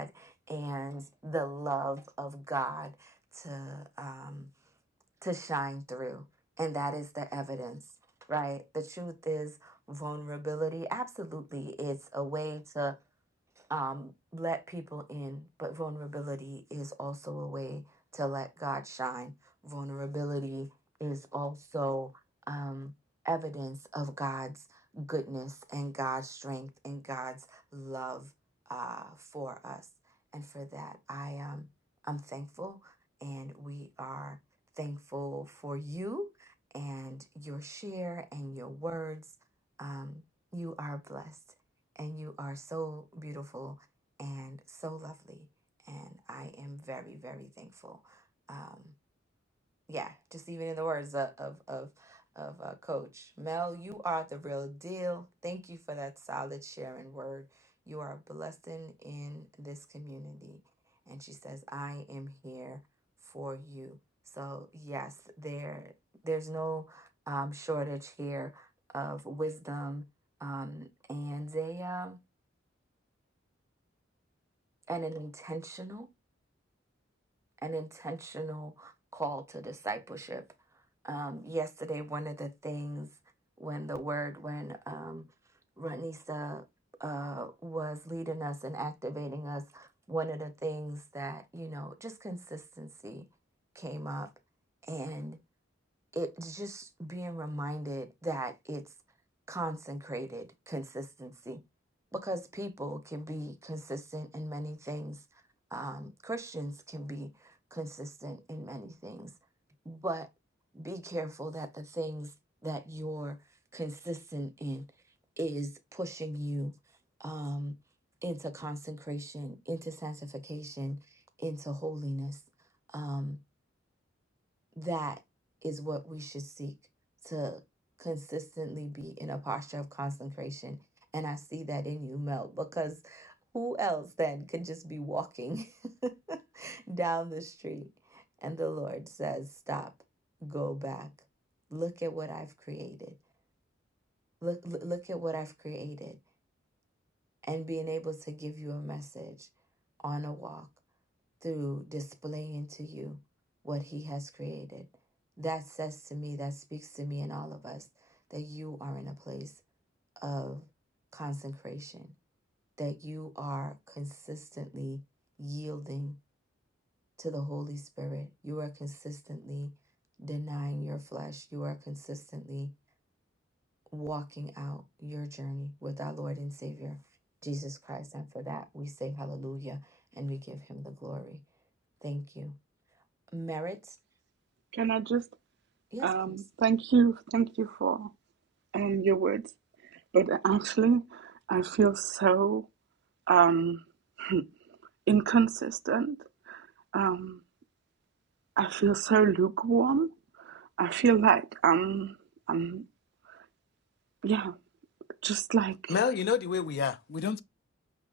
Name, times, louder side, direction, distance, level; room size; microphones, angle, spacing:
voice 1, 0.0-4.5 5.2-6.2 6.6-7.8 8.3-13.0 13.6-20.7 21.0-22.1 22.5-22.9 23.2-28.3 28.7-29.9 30.3-31.7 32.0-32.9 33.2-34.4 34.8-39.2 39.8-40.2 40.5-41.4 42.0-43.9 44.2-45.5 45.8-48.9 49.9-57.5 57.9-60.6 61.1-62.8 63.3-64.0 64.3-65.9 66.2-70.0 70.4-72.2 74.9-76.1 77.6-80.5 81.0-83.1 83.6-85.3 85.8-86.7 87.0-93.2 93.7-94.3 94.8-95.4 96.1-98.9 99.5-101.6 102.1-105.2 105.7-109.3 109.8-110.3 110.7-112.3 112.6-113.4 113.7-114.9 115.4-116.7 117.2-117.7 118.2-122.4 122.9-123.4 124.8-125.2 125.6-126.8 127.2-127.6 128.0-130.8 131.1-139.9 140.4-141.1 141.7-143.1 144.4-146.2 147.4-149.5 150.0-150.7 151.4-153.2 153.6-154.9 155.4-159.5 160.2-160.7 161.1-162.1 162.8-165.0 165.4-166.2 167.2-169.7 170.2-172.7 173.9-177.0 177.4-181.4 182.0-182.5 183.3-184.0 185.9-186.4, right 1 dB, 15° right, 0.6 m, -38 dB
voice 2, 184.7-185.2 186.0-188.1 188.7-189.4 190.1-192.6 193.3-193.8 194.2-194.4 195.1-196.2 196.5-196.6 196.9-197.4 198.6-200.1 200.8-202.1 202.5-202.8 204.2-204.5 205.2-205.8, right 7 dB, 60° right, 0.3 m, -26 dB
voice 3, 205.9-207.4, left 6 dB, 55° left, 0.3 m, -28 dB
5.5 x 3.6 x 2.4 m
head